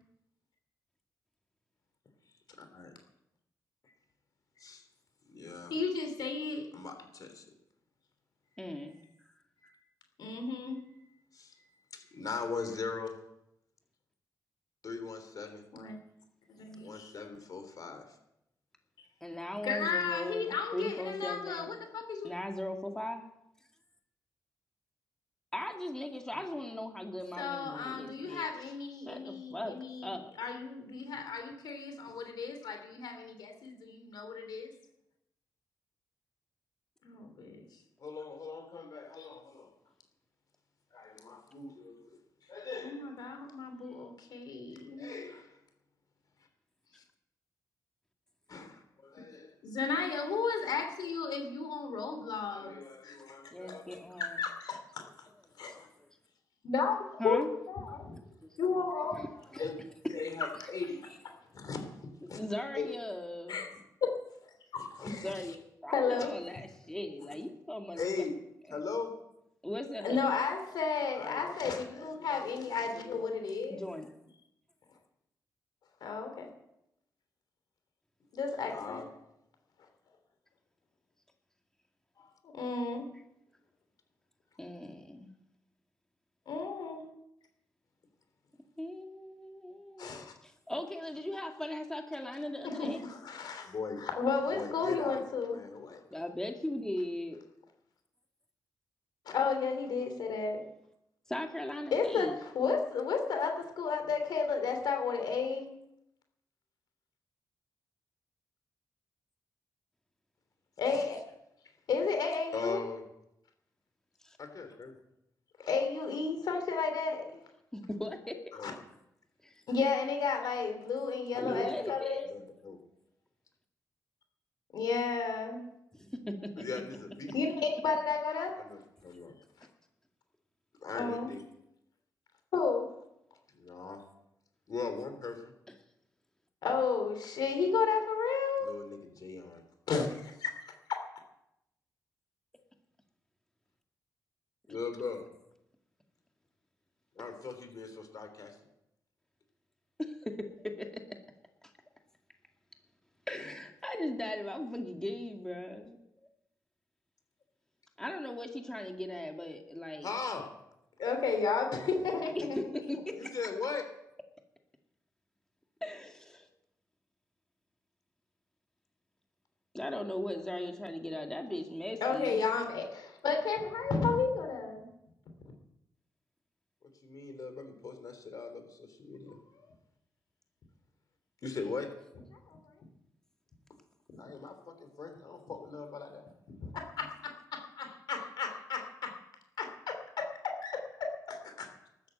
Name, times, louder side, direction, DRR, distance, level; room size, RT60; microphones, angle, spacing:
voice 1, 2.5-2.9 3.8-3.9 4.6-4.9 5.3-5.8 6.7-7.5 8.5-9.0 9.6-9.8 10.8-11.1 11.3-13.1 14.8-15.6 16.8-18.2 32.1-32.2 38.0-39.7 40.9-42.2 42.5-43.1 44.7-45.6 46.4-46.5 48.5-49.5 52.5-54.0 59.6-59.8 60.1-61.0 61.5-62.4 62.7-62.9 64.8-65.6 67.2-67.3 68.0-68.4 68.7-69.3 71.1-73.1 78.6-79.0 82.2-82.3 93.6-94.1 94.5-95.2 95.5-96.0 110.9-111.1 112.5-113.0 114.4-115.0 118.6-118.7 121.3-122.0 122.3-122.8 126.6-127.4 128.6-129.4 130.8-131.4 133.5-134.0 134.7-135.5 138.6-139.6 144.7-145.3 147.2-148.6 160.0-160.5 163.2-163.9 176.8-179.4 181.4-181.9 184.2-186.2, left 4 dB, 60° left, 7 dB, 3.6 m, -41 dB
voice 2, 5.7-6.7 10.2-10.8 15.7-16.0 16.6-17.1 19.6-22.3 27.4-30.1 30.4-34.7 37.0-37.6 42.8-45.1 49.6-52.7 53.0-53.4 54.2-55.0 55.6-55.9 56.6-58.2 58.6-59.2 63.5-63.7 64.0-64.1 64.7-65.2 65.9-66.3 70.0-73.8 76.0-76.5 78.3-79.0 82.5-83.1 86.5-87.0 90.0-90.3 92.6-93.7 94.0-95.5 99.2-100.6 101.9-105.7 110.8-111.2 111.9-112.8 115.6-117.2 118.6-118.7 119.7-122.2 124.7-125.7 127.3-128.6 130.9-131.3 132.5-132.8 136.6-138.7 139.9-140.5 140.9-141.0 161.0-162.6 172.0-174.9 182.5-182.6 186.6-187.1 187.5-189.1 189.6-191.7, left 5 dB, 80° left, 5 dB, 3.1 m, -33 dB
voice 3, 8.6-9.0 19.2-21.7 22.2-23.3 25.5-28.5 29.0-29.7 30.0-30.3 53.5-54.4 55.6-56.1 57.2-57.5 57.9-58.0 59.0-59.6 62.2-63.6 65.0-68.3 68.7-68.8 69.6-70.2 73.7-74.1 84.6-85.3 88.8-93.0 96.1-97.4 101.3-102.3 114.2-114.4 117.7-118.4 119.4-119.6 121.4-122.3 125.9-126.7 150.0-151.2 151.6-151.7 153.3-156.3 158.0-160.1 162.4-163.3 165.8-166.5 169.7-172.4, left 1 dB, 10° left, 3 dB, 2.2 m, -39 dB
13.0 x 9.4 x 8.0 m, 0.83 s
cardioid pair, 70°, 7 cm